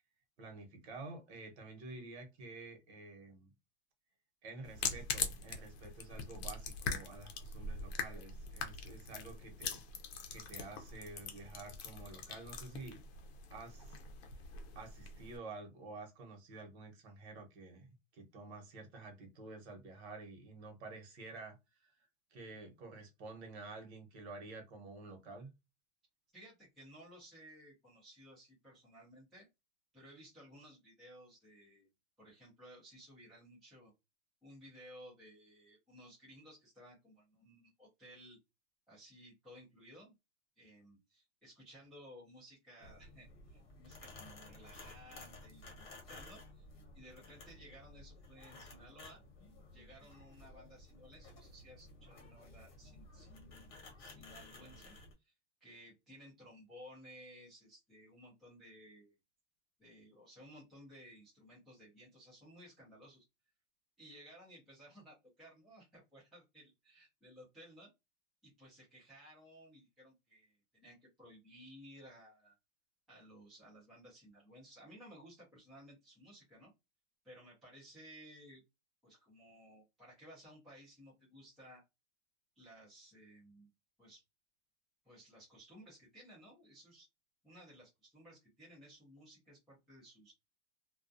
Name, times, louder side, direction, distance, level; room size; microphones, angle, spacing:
voice 1, 0.4-3.5 4.4-9.8 10.3-13.0 13.5-14.0 14.7-21.6 21.8-21.9 22.3-25.5, right 3 dB, 55° right, 1.0 m, -50 dB
sound 1, 4.6-15.4, left 5 dB, 55° left, 0.6 m, -43 dB
voice 2, 26.3-29.5 29.9-31.9 32.2-33.9 34.4-38.4 38.9-40.1 40.6-46.7 46.9-49.2 49.7-55.0 55.2-55.3 55.6-59.1 59.8-63.3 64.0-67.9 68.4-72.5 73.1-76.7 77.2-78.6 79.0-81.8 82.6-83.7 84.0-84.2 85.0-87.1 87.4-90.3, equal, ahead, 0.4 m, -57 dB
sound 2, 42.8-55.1, left 2 dB, 35° left, 0.9 m, -55 dB
2.3 x 2.3 x 2.5 m
supercardioid pair, 165°, 38 cm